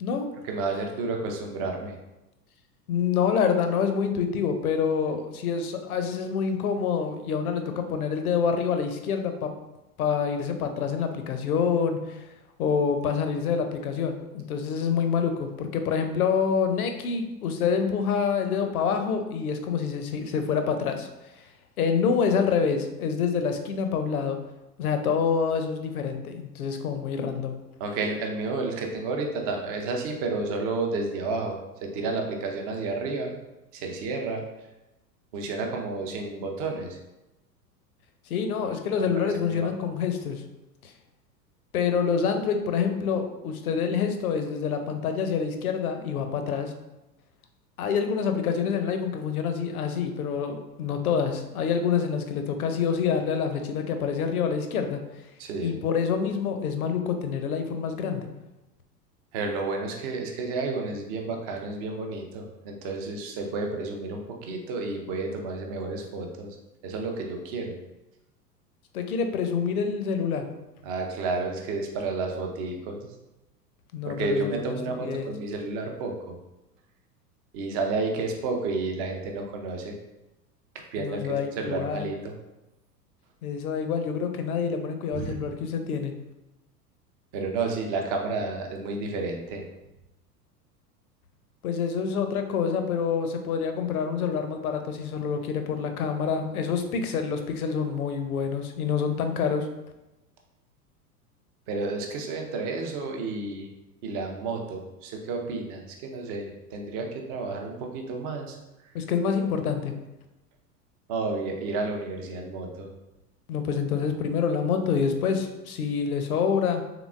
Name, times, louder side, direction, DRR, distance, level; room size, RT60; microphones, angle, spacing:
voice 1, 0.4-2.0 27.8-33.3 33.7-34.5 35.3-37.0 39.0-39.7 55.4-55.8 59.3-66.6 66.8-67.8 70.8-73.1 74.0-76.3 77.5-80.0 80.9-82.3 85.1-85.4 87.3-89.6 101.7-103.7 104.0-108.6 109.4-109.5 111.1-112.9, right 3 dB, 25° right, 2 dB, 0.4 m, -31 dB
voice 2, 2.9-9.5 10.0-12.2 12.6-21.1 21.8-24.4 24.8-27.6 38.3-40.4 40.8-40.9 41.7-46.7 47.8-55.0 55.6-58.3 68.9-70.5 73.9-75.3 81.0-82.1 83.4-86.2 91.6-99.7 108.9-110.0 113.5-116.8, left 6 dB, 65° left, 7 dB, 0.6 m, -27 dB
3.7 x 3.4 x 2.4 m, 0.97 s
figure-of-eight pair, 90°, 48 cm